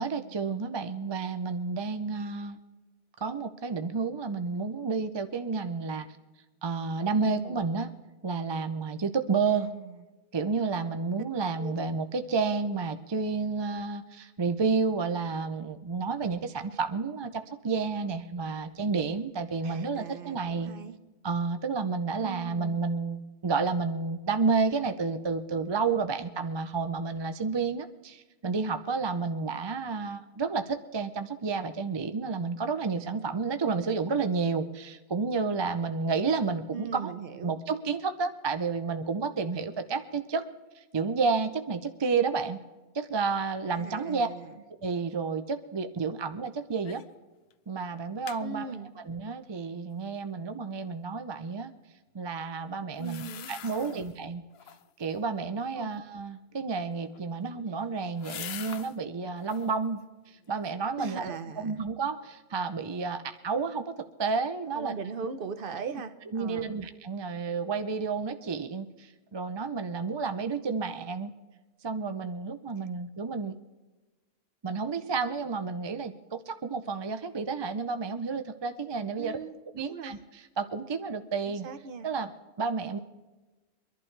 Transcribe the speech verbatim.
Mới ra trường á bạn và mình đang, a, có một cái định hướng là mình muốn đi theo cái ngành là, ờ, đam mê của mình á, là làm, à, YouTuber. Kiểu như là, mình muốn làm về một cái trang mà chuyên, a, review, gọi là, ừm, nói về những cái sản phẩm, ơ, chăm sóc da nè và trang điểm, tại vì mình rất là thích cái À, cũng này. hay. Ờ, tức là mình đã là mình mình, gọi là, mình đam mê cái này từ từ từ lâu rồi bạn, tầm mà hồi mà mình là sinh viên á. Mình đi học á là mình đã, a, rất là thích trang chăm sóc da và trang điểm nên là mình có rất là nhiều sản phẩm, nói chung là mình sử dụng rất là nhiều. Cũng như là mình nghĩ là mình cũng Ừm, có mình hiểu. một chút kiến thức á, tại vì vì mình cũng có tìm hiểu về các cái chất dưỡng da, chất này chất kia đó bạn, chất, a, làm trắng da À. gì, rồi chất d dưỡng ẩm là chất gì á. Mà bạn biết hông, ba mẹ Ừm. mình á thì nghe mình lúc mà nghe mình nói vậy á là ba mẹ mình phản đối liền bạn. Kiểu, ba mẹ nói, a: "Cái nghề nghiệp gì mà nó hông rõ ràng vậy, nghe nó bị, à, lông bông." Ba mẹ nói mình là lông bông, À. hổng có hà bị, à, ảo á, hông có thực tế, nói Không là có định hướng cụ thể ha, tự nhiên đi ờ. lên mạng rồi quay video nói chuyện, rồi nói mình là muốn làm mấy đứa trên mạng. Xong rồi mình lúc mà mình, kiểu, mình mình hổng biết sao nữa nhưng mà mình nghĩ là cũng chắc cũng một phần là do khác biệt thế hệ nên ba mẹ hông hiểu được thực ra cái nghề này bây giờ rất Ừm, phổ biến đúng mà, rồi. và cũng kiếm ra được Chính tiền. xác nha. Tức là ba mẹ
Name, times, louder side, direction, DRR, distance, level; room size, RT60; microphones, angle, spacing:
voice 1, 0.0-2.6 3.2-6.1 6.6-7.9 8.2-9.7 10.3-20.7 21.2-37.2 37.4-40.4 40.7-42.6 42.9-44.3 44.8-47.0 47.7-48.7 49.0-51.7 52.1-54.4 55.0-60.0 60.3-64.9 66.3-71.3 71.8-73.5 74.6-79.4 79.7-81.7 82.0-82.3 82.6-83.0, right 4 dB, 35° right, 9 dB, 0.5 m, -31 dB
voice 2, 7.2-7.7 9.5-10.0 11.6-11.7 19.6-21.0 22.2-22.8 36.7-37.6 43.8-44.5 48.4-48.9 53.0-54.1 55.8-55.9 61.0-61.8 64.7-66.7 79.2-80.1 81.5-82.1, right 5 dB, 60° right, 10 dB, 1.0 m, -40 dB
sound 1, 46.8-47.2 47.5-47.6 47.9-48.4 52.9-54.1 54.5-55.0 57.0-59.0 59.4-59.8 60.3-60.9 61.3-61.4, left 10 dB, 75° left, 0.8 m, -44 dB
24.0 x 11.5 x 3.2 m, 1.2 s
omnidirectional pair, 1.1 m